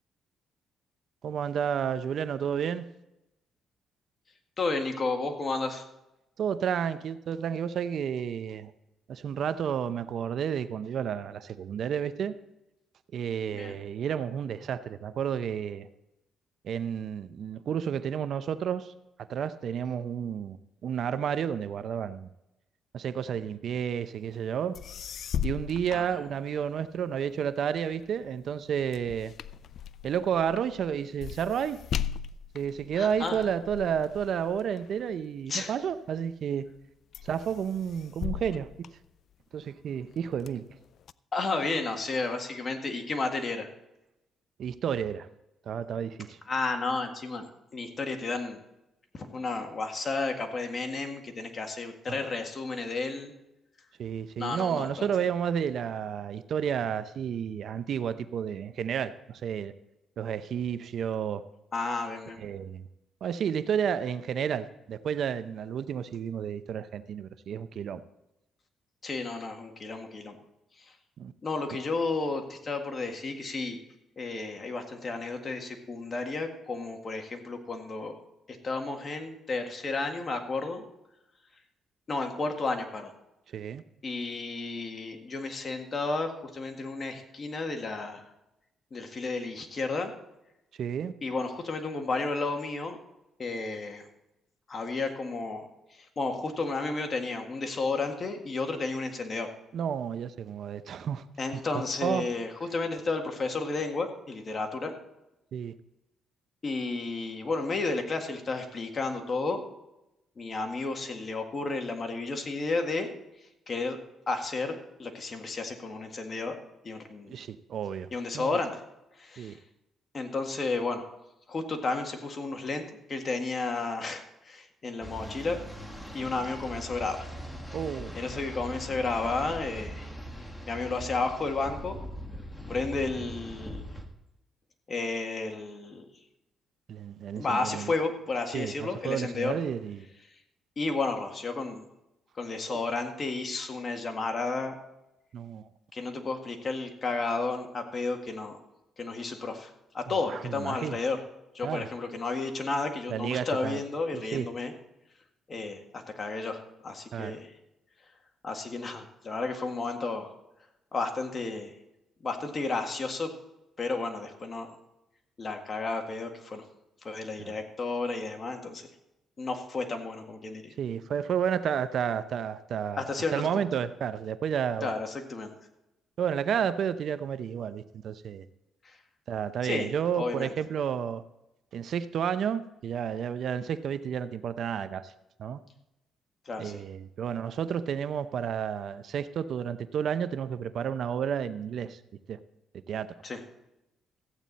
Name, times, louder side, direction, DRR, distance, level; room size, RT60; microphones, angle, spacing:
voice 1, 1.2-2.9 6.4-8.7 9.1-12.3 13.1-15.9 16.6-18.9 19.3-22.3 22.9-24.7 25.4-29.3 30.0-31.8 32.5-36.6 37.2-38.7 39.5-40.6 44.6-45.3 45.7-46.4 52.1-52.2 54.0-59.7 60.2-61.4 62.4-62.9 63.2-68.0 71.2-71.3 83.5-83.8 90.8-91.1 99.7-101.2 101.7-102.3 105.5-105.7 117.3-118.1 118.3-118.6 119.4-119.5 127.7-128.2 136.9-137.9 138.5-140.1 142.7-142.8 145.3-145.7 150.3-151.0 151.6-151.9 153.1-153.8 154.3-154.5 157.1-157.4 167.4-167.6 170.8-173.0 173.3-174.9 176.2-178.5 179.3-181.2 181.7-185.1 185.4-185.6 186.6-192.0 192.3-192.4 192.9-193.1, right 8 dB, 65° right, 12 dB, 0.6 m, -31 dB
voice 2, 4.6-5.8 13.5-13.8 25.9-26.0 32.9-33.4 35.5-35.7 41.3-43.7 46.5-47.5 47.7-48.6 49.1-53.3 54.4-55.1 61.7-62.4 69.0-70.4 70.8-70.9 71.4-73.8 74.2-78.2 78.5-80.8 82.1-83.1 84.0-88.2 88.9-90.1 91.2-93.0 93.4-94.1 94.7-99.5 101.4-104.9 106.6-109.6 110.4-113.1 113.7-114.0 114.3-116.6 116.8-117.3 118.1-118.8 119.2-119.6 120.1-121.0 121.5-125.6 126.1-127.3 128.1-130.1 130.7-132.0 132.7-133.8 134.9-136.1 137.4-139.6 140.8-141.8 142.4-144.7 145.9-148.6 149.0-151.2 151.5-154.7 155.5-157.5 158.4-160.3 160.9-161.7 162.2-163.3 163.8-164.7 165.4-166.6 167.0-168.9 169.4-170.7 173.0-173.7 174.8-175.5 178.8-179.0 179.6-179.9 180.2-180.5 186.5-186.8 193.2-193.4, left 3 dB, 40° left, 4 dB, 1.8 m, -32 dB
sound 1, 24.5-24.6 24.7-26.9 27.3-36.0 36.5-36.9 37.1-39.6 40.1-41.1, left 9 dB, 65° left, 0.3 m, -38 dB
sound 2, 125.0-134.1, equal, 10° left, 1.5 m, -41 dB
14.5 x 9.0 x 4.1 m, 0.91 s
cardioid pair, 90°, 0 cm